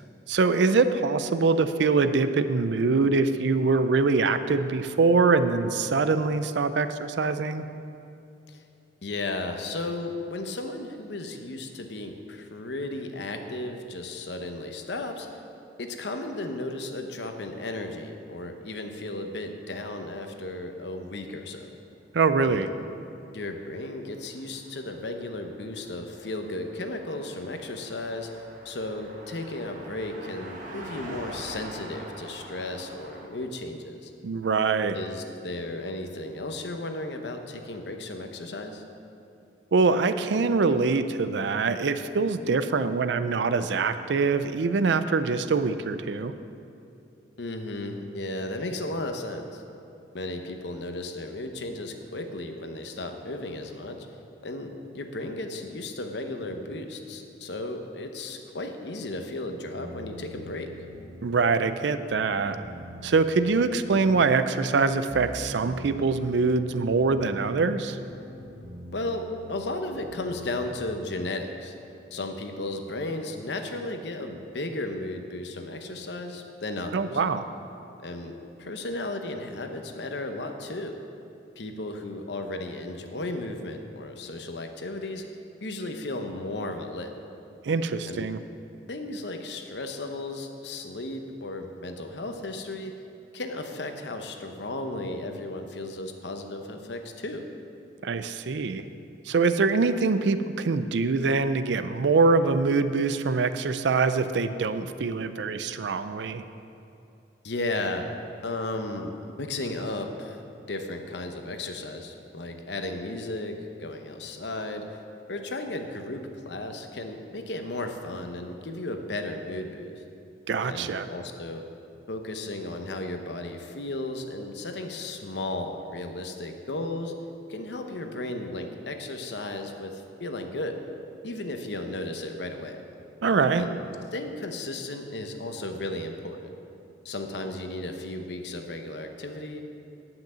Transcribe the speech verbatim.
So, is it possible to feel a dip in mood if you were really active before and then suddenly stop exercising? Yeah, so when someone who is used to being pretty active just suddenly stops, it's common to notice a drop in energy or even feel a bit down after a week or so. Oh, really? Your brain gets used to the regular boost of feel good chemicals from exercise, so taking a break can leave you more sensitive to stress or mood changes. Right. Is there anything else you're wondering about taking breaks from exercise? Well, I can relate to that. It feels different when I'm not as active, even after just a week or two. Mm-hmm. Yeah, that makes a lot of sense. Many people notice their mood changes quickly when they stop moving as much, and your brain gets used to regular boosts, so it's quite easy to feel a drop when you take a break. Right, I get that. So, could you explain why exercise affects some people's moods more than others? Well, a lot of it comes down to genetics. Some people's brains naturally get a bigger mood boost from exercise than Oh, others. wow. And personality and habits matter a lot too. People who already enjoy movement or social activities usually feel more of a lift. And Interesting. things like stress levels, sleep, or mental health history can affect how strongly everyone feels those positive effects too. I see. So, is there anything people can do then to get more of a mood boost from exercise if they don't feel it very strongly? Yeah, um, mixing up different kinds of exercise, like adding music, going outside, or trying a group class can make it more fun and give you a better mood boost. And Gotcha. also, focusing on how your body feels and setting small, realistic goals can help your brain link exercise with feeling good, even if you don't notice it right away. All And right. staying consistent is also really important. Sometimes you need a few weeks of regular activity,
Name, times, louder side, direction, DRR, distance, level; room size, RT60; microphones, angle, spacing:
voice 1, 0.3-7.7 22.1-22.7 34.2-35.0 39.7-46.3 61.2-62.6 63.0-68.0 76.9-77.5 87.6-88.4 98.0-98.9 99.3-106.4 120.5-121.1 133.2-133.6, right 4 dB, 75° right, 11 dB, 0.5 m, -24 dB
voice 2, 9.0-15.3 15.8-21.7 22.4-22.7 23.3-34.1 34.9-38.8 47.4-49.6 50.1-54.1 54.4-60.7 68.9-71.7 72.1-77.0 78.0-81.0 81.6-85.2 85.6-87.2 88.1-88.3 88.9-92.9 93.3-97.5 107.4-108.1 108.4-110.4 110.7-115.0 115.3-120.0 120.7-121.6 122.1-127.1 127.5-130.8 131.2-132.8 133.5-133.8 134.1-136.5 137.0-139.7, left 2 dB, 70° left, 5 dB, 0.9 m, -34 dB
Car passing by, 23.1-33.3, right 1 dB, 45° right, 1.2 m, -45 dB
sound 1, 59.7-71.1, equal, 20° right, 1.0 m, -43 dB
10.5 x 5.9 x 7.4 m, 2.7 s
head